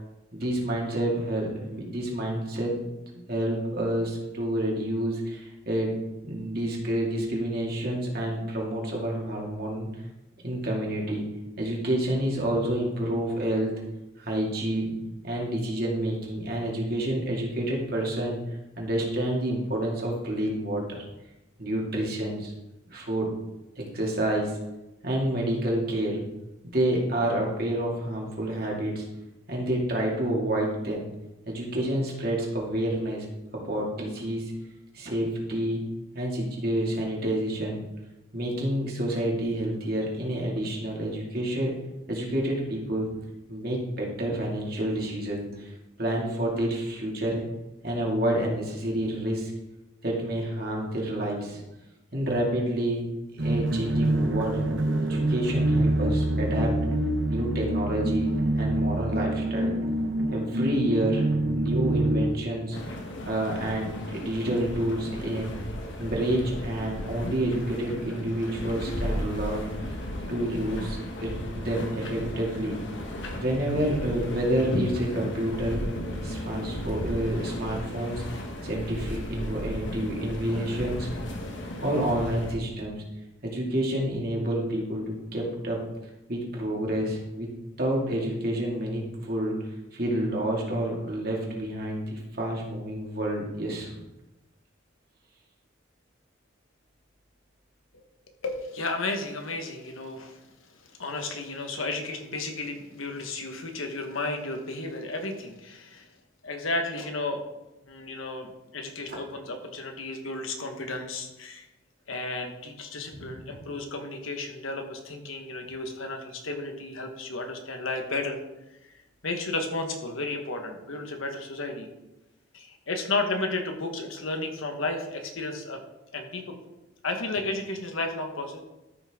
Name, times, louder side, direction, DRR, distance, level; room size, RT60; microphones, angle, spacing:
voice 1, 0.3-2.8 3.1-6.0 6.2-9.9 10.4-11.2 11.6-13.7 14.2-14.9 15.2-18.4 18.8-21.1 21.6-22.5 22.9-23.3 23.8-24.6 25.0-26.3 26.7-29.0 29.5-31.1 31.5-33.3 33.5-34.5 34.9-35.8 36.1-37.8 38.3-41.8 42.1-43.1 43.5-45.7 46.0-47.5 47.8-49.5 50.0-51.6 52.1-53.1 53.4-54.6 55.0-56.8 57.3-59.8 60.3-62.8 63.3-65.5 66.0-69.7 70.3-72.8 73.3-75.8 76.2-78.2 78.6-81.1 81.8-83.0 83.4-85.8 86.3-87.5 87.8-94.0 113.1-113.3, right 1 dB, 50° right, -2 dB, 2.5 m, -29 dB
sound 1, 53.4-62.4, right 1 dB, 70° right, 1.0 m, -26 dB
sound 2, 62.7-82.6, left 1 dB, 65° left, 1.4 m, -35 dB
voice 2, 98.4-106.1 106.4-107.4 107.8-111.7 112.1-118.4 118.8-118.9 119.2-121.9 122.5-125.8 126.1-126.5 127.0-128.6, left 2 dB, 90° left, 4 dB, 1.4 m, -33 dB
13.0 x 6.0 x 3.7 m, 0.98 s
head